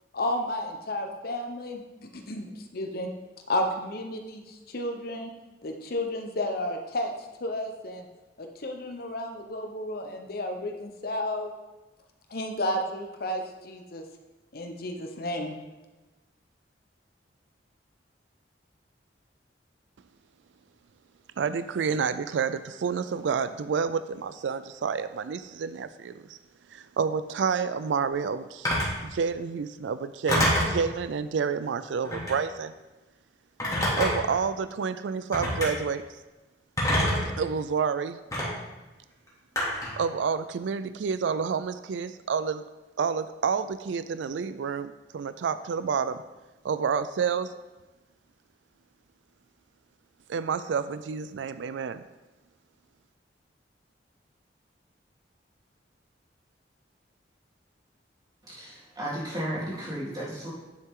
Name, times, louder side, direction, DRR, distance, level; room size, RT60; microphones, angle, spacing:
voice 1, 0.1-1.8 2.1-3.1 3.5-5.3 5.6-7.1 7.4-8.0 8.4-11.5 12.3-14.0 14.5-15.5, left 1 dB, 55° left, 4 dB, 1.0 m, -32 dB
voice 2, 21.4-26.4 26.7-28.7 29.0-32.7 34.0-36.0 37.4-38.2 40.0-42.6 43.0-46.2 46.6-47.5 50.3-52.0, right 6 dB, 85° right, 13 dB, 0.4 m, -29 dB
Telephone, 28.6-29.0 30.3-30.8 32.0-32.4 33.6-34.3 35.3-35.7 36.8-37.3 38.3-38.5 39.6-40.0, equal, 20° left, 2.6 m, -25 dB
voice 3, 58.4-60.5, right 1 dB, 20° right, -8 dB, 3.4 m, -34 dB
9.9 x 7.4 x 3.7 m, 1.1 s
head